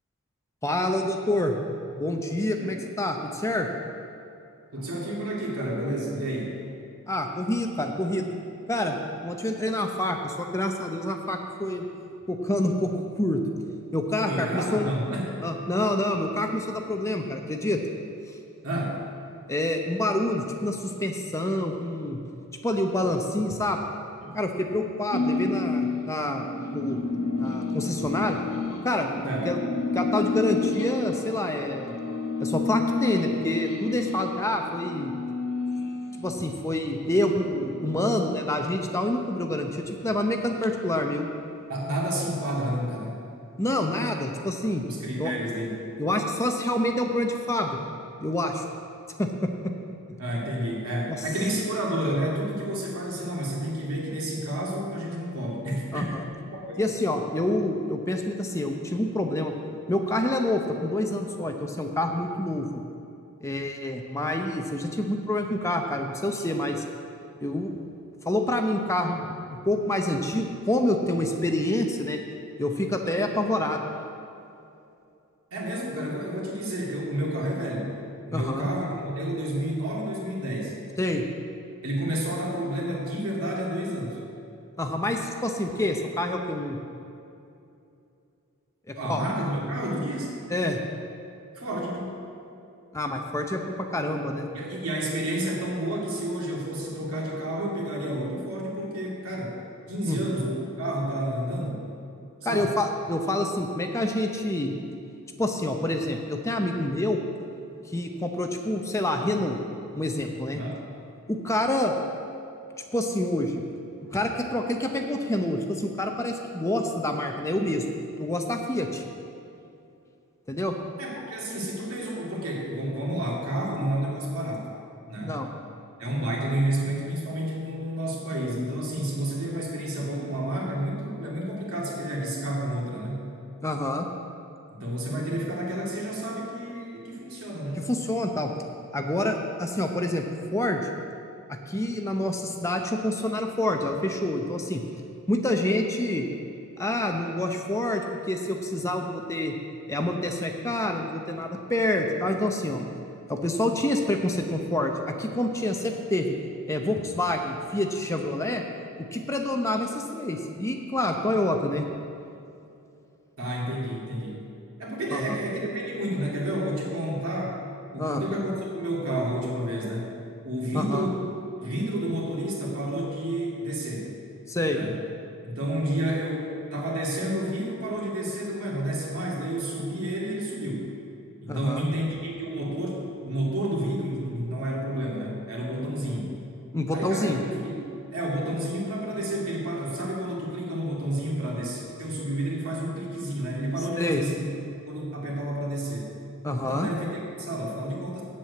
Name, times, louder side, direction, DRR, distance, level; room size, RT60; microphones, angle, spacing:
voice 1, 0.6-1.6 2.0-3.7 7.1-8.2 8.7-9.0 9.2-11.9 12.3-13.4 13.9-14.9 15.4-17.8 19.5-22.2 22.6-23.8 24.3-27.0 27.4-28.4 28.8-29.6 29.9-31.9 32.4-35.1 36.2-41.3 43.6-44.8 45.2-45.3 46.0-47.8 48.2-48.6 49.2-49.5 51.1-51.2 55.9-56.3 56.8-59.6 59.9-62.8 63.4-66.8 67.4-67.8 68.3-72.2 72.6-73.8 78.3-78.7 81.0-81.2 84.8-86.8 88.9-89.2 90.5-90.8 92.9-94.5 100.1-100.2 102.4-104.7 105.4-107.2 107.9-109.6 109.9-110.6 111.3-112.0 112.9-113.6 114.1-117.8 118.2-119.0 120.5-120.7 125.2-125.5 133.6-134.1 137.9-138.5 138.9-140.3 140.5-140.9 141.5-144.8 145.3-146.3 146.8-149.6 149.9-152.8 153.3-156.4 156.7-158.6 159.0-161.9 165.1-165.4 168.0-168.2 170.7-171.1 174.5-174.8 181.5-181.9 186.0-186.4 186.7-187.4 194.0-194.2 196.4-196.9, left 1 dB, 15° left, 4 dB, 0.6 m, -27 dB
voice 2, 4.7-6.5 14.3-15.4 18.6-19.0 24.2-24.3 29.2-29.5 41.7-43.2 44.9-45.8 50.2-56.2 56.5-56.8 75.5-77.9 78.3-80.8 81.8-84.2 88.9-90.3 91.6-92.1 94.5-99.6 99.9-101.9 102.4-102.7 110.5-110.8 121.0-124.7 125.1-125.4 126.0-133.3 134.7-137.8 163.4-164.4 164.8-167.6 167.9-170.1 170.4-171.2 171.5-174.1 174.7-175.0 175.4-180.9 181.4-186.3 186.9-187.8 188.1-194.5 194.8-196.1 196.6-198.2, right 1 dB, 80° right, -3 dB, 2.3 m, -30 dB
sound 1, 25.1-36.5 36.9-38.0, left 3 dB, 70° left, 1.2 m, -30 dB
7.6 x 7.5 x 8.2 m, 2.6 s
head